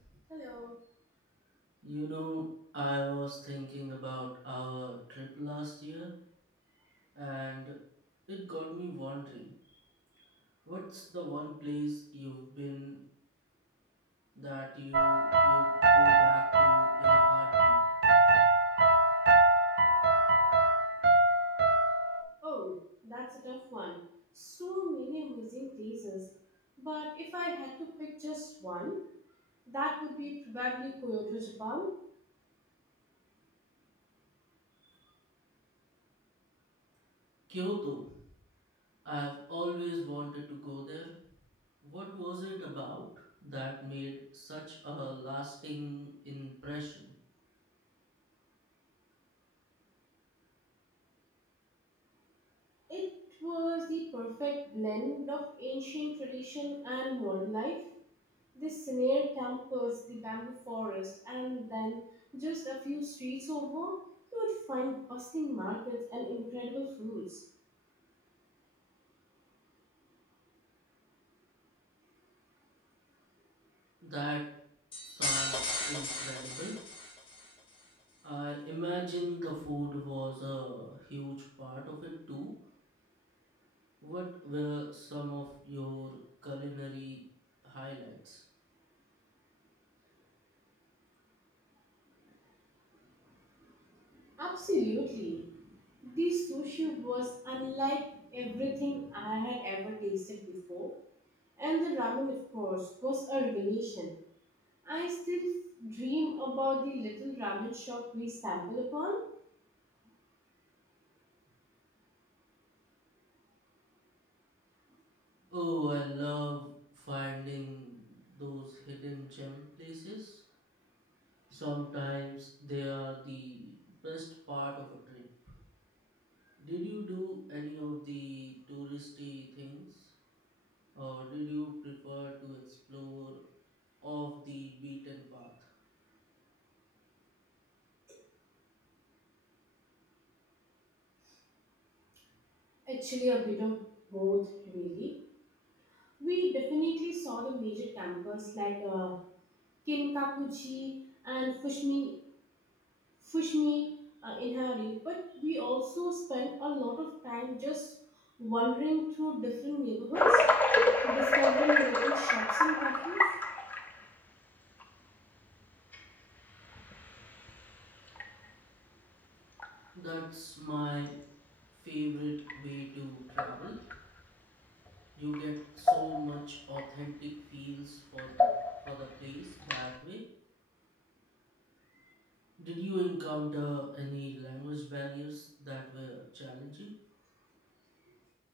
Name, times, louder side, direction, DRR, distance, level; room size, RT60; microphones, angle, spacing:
voice 1, 0.3-0.7 22.4-22.7 23.0-24.0 24.4-26.2 26.8-29.0 29.7-31.9 52.9-53.0 53.4-57.8 58.6-62.0 62.3-63.9 64.3-67.4 94.4-95.4 96.0-100.4 100.7-100.9 101.6-104.1 104.9-105.5 105.8-109.2 142.9-143.8 144.1-145.1 146.2-149.1 149.9-150.9 151.2-152.1 153.3-153.9 154.2-157.9 158.4-160.4 161.0-163.2, equal, 15° right, -6 dB, 1.7 m, -35 dB
voice 2, 1.8-2.5 2.7-6.1 7.1-7.8 8.3-9.5 10.7-13.0 14.4-18.0 37.5-38.2 39.0-41.2 41.8-43.1 43.4-47.1 74.0-74.5 75.0-76.8 78.2-82.6 84.0-87.2 87.6-88.4 115.5-116.7 117.0-120.4 121.5-125.2 126.6-129.9 130.9-132.6 132.9-133.4 134.0-135.5 169.9-171.1 171.8-173.9 175.2-178.5 178.8-180.3 182.6-186.9, equal, 75° right, -5 dB, 2.7 m, -40 dB
sound 1, 14.9-22.2, right 2 dB, 55° right, 0.6 m, -23 dB
sound 2, 74.9-77.5, left 2 dB, 30° left, 1.4 m, -36 dB
sound 3, 160.1-164.0 164.8-164.9 165.9-166.0 166.8-167.1 167.5-167.6 168.1-168.2 169.6-169.7 172.5-172.6 173.3-174.0 175.3-175.4 175.8-176.4 176.8-176.9 178.2-178.9 179.6-179.9, left 2 dB, 10° left, 0.4 m, -28 dB
7.4 x 3.9 x 4.5 m, 0.65 s
head